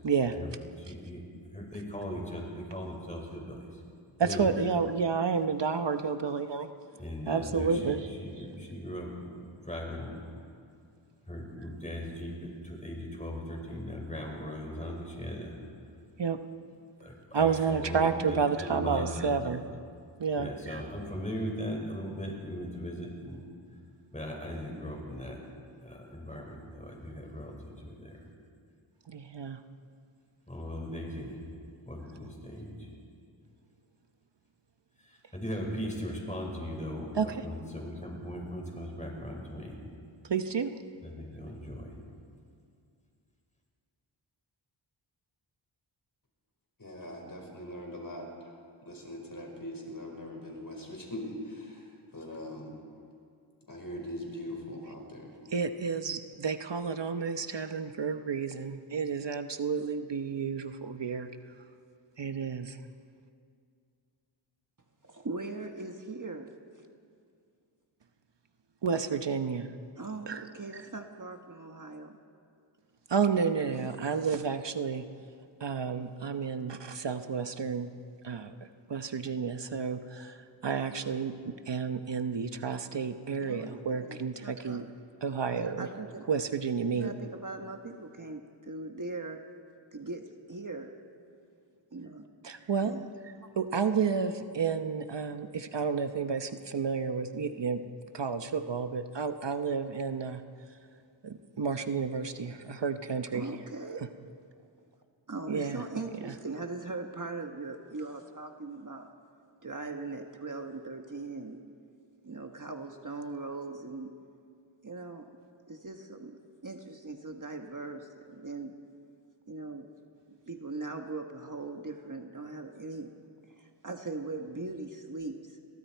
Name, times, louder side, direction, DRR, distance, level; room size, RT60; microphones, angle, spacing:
voice 1, 0.0-0.4 4.2-6.7 7.3-8.0 16.2-16.4 17.3-19.6 20.2-20.8 29.1-29.6 37.1-37.4 40.3-40.7 55.5-61.3 62.2-62.8 68.8-69.7 70.3-70.4 73.1-75.0 75.6-77.9 78.2-78.5 78.9-80.4 80.6-84.9 85.2-85.9 86.3-87.1 92.4-92.9 93.6-97.8 98.1-100.4 101.2-103.4 105.5-105.8, right 5 dB, 60° right, 8 dB, 1.0 m, -31 dB
voice 2, 0.8-3.7 4.2-4.5 7.0-10.2 11.3-15.5 17.0-19.3 20.4-23.4 24.1-25.4 25.8-28.2 30.5-31.4 31.9-32.9 35.3-39.7 41.0-41.9, equal, 15° left, 0 dB, 5.4 m, -38 dB
voice 3, 46.8-48.5 48.8-52.7 53.7-55.4, left 1 dB, 45° left, 0 dB, 5.0 m, -41 dB
voice 4, 65.0-66.5 70.0-72.2 83.4-84.8 85.8-86.3 86.9-89.4 89.9-91.0 91.9-92.3 92.8-93.1 93.4-93.5 103.3-104.1 105.3-109.1 109.6-111.6 112.2-114.1 114.8-115.3 115.7-118.7 119.5-119.9 120.3-123.1 123.5-125.6, right 3 dB, 40° right, 4 dB, 1.3 m, -40 dB
29.5 x 23.0 x 4.6 m, 2.3 s
wide cardioid pair, 90°, 47 cm